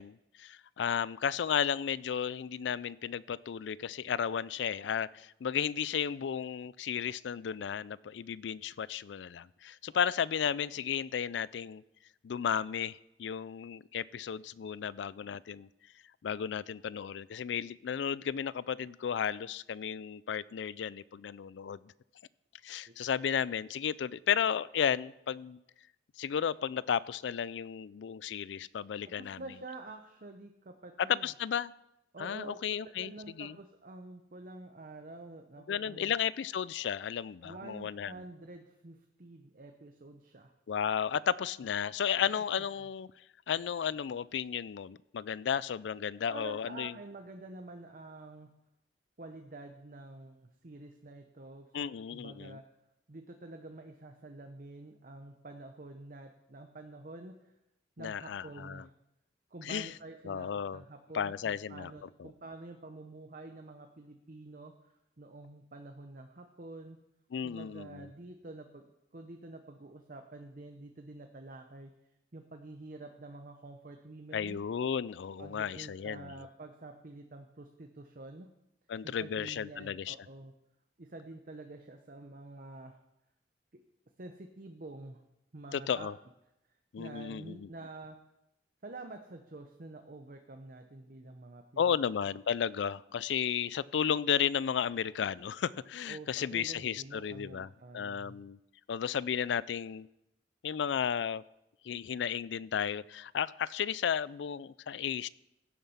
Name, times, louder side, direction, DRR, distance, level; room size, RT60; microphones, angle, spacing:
voice 1, 0.0-11.8 12.2-15.7 16.2-21.9 22.6-25.6 26.2-29.4 31.0-31.7 32.2-33.1 33.4-33.6 35.7-38.2 40.7-43.1 43.5-46.9 51.7-52.6 58.0-58.8 59.6-59.9 60.3-60.8 61.1-61.9 62.2-62.3 67.3-68.1 74.3-76.4 78.9-80.2 85.7-86.2 86.9-87.7 91.8-98.6 98.9-100.1 100.6-101.4 101.8-105.3, left 8 dB, 85° left, 20 dB, 0.4 m, -33 dB
voice 2, 29.2-31.3 32.1-32.6 32.9-36.1 37.4-40.5 42.8-42.9 46.3-48.5 49.2-52.6 53.1-57.3 58.0-58.9 59.5-67.0 67.4-68.9 69.1-71.9 72.3-74.6 75.4-78.5 79.0-80.5 81.0-83.0 84.2-85.2 85.5-86.1 87.0-88.2 88.8-91.9 96.0-98.4, right 2 dB, 50° right, 5 dB, 0.8 m, -48 dB
15.5 x 7.3 x 5.6 m, 0.86 s
head